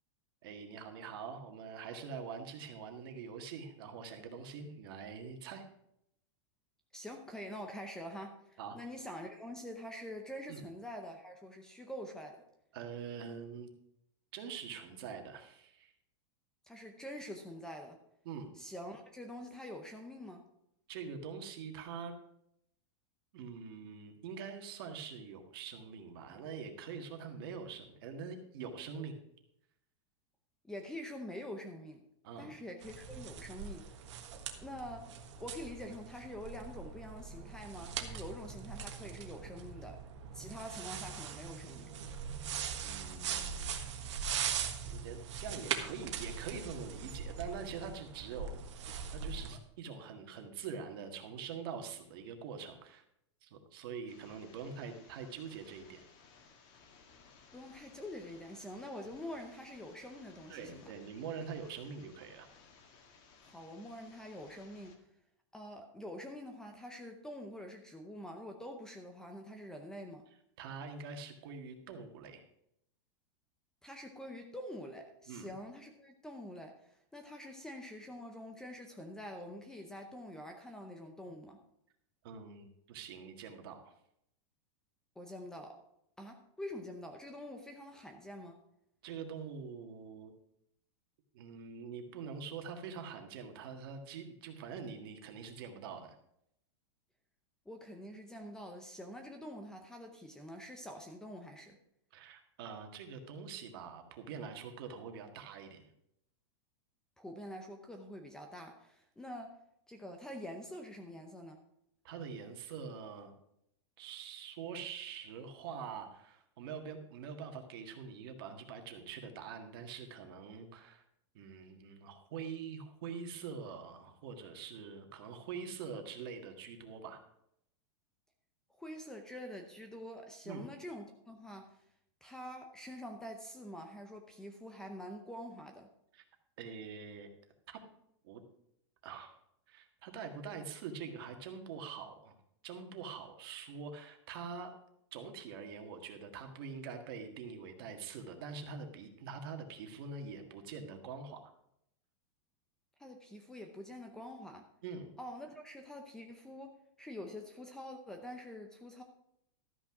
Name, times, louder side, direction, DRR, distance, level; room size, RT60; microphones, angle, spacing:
voice 1, 0.4-5.7 8.6-8.8 10.5-10.7 12.7-13.7 14.3-15.9 18.3-18.5 20.9-22.1 23.3-29.1 32.2-32.5 42.8-43.8 44.9-48.6 49.1-53.0 53.4-56.0 60.5-62.5 70.6-72.4 75.3-75.5 82.2-83.9 89.0-90.3 91.3-96.2 102.1-105.9 112.0-113.3 114.0-121.0 121.3-127.2 130.4-130.7 136.1-136.2 136.6-137.3 137.7-137.8 138.2-138.4 139.0-139.3 139.7-142.3 142.6-144.7 145.1-151.4 154.8-155.1, right 6 dB, 50° right, 5 dB, 1.7 m, -44 dB
voice 2, 6.9-12.4 16.7-18.0 18.6-20.5 30.6-32.0 32.4-33.9 34.6-35.1 35.4-40.0 40.3-41.9 57.5-60.9 63.4-65.0 65.5-70.2 73.8-81.6 85.2-85.8 86.2-88.6 97.7-101.8 107.2-109.5 109.9-111.6 128.8-131.8 132.2-135.9 153.0-154.7 155.2-159.0, left 1 dB, 5° left, 4 dB, 0.7 m, -46 dB
sound 1, 32.8-49.6, right 7 dB, 75° right, 1.6 m, -41 dB
sound 2, 54.1-65.0, left 5 dB, 35° left, 1.6 m, -61 dB
13.0 x 6.1 x 6.0 m, 0.76 s
supercardioid pair, 170°, 15 cm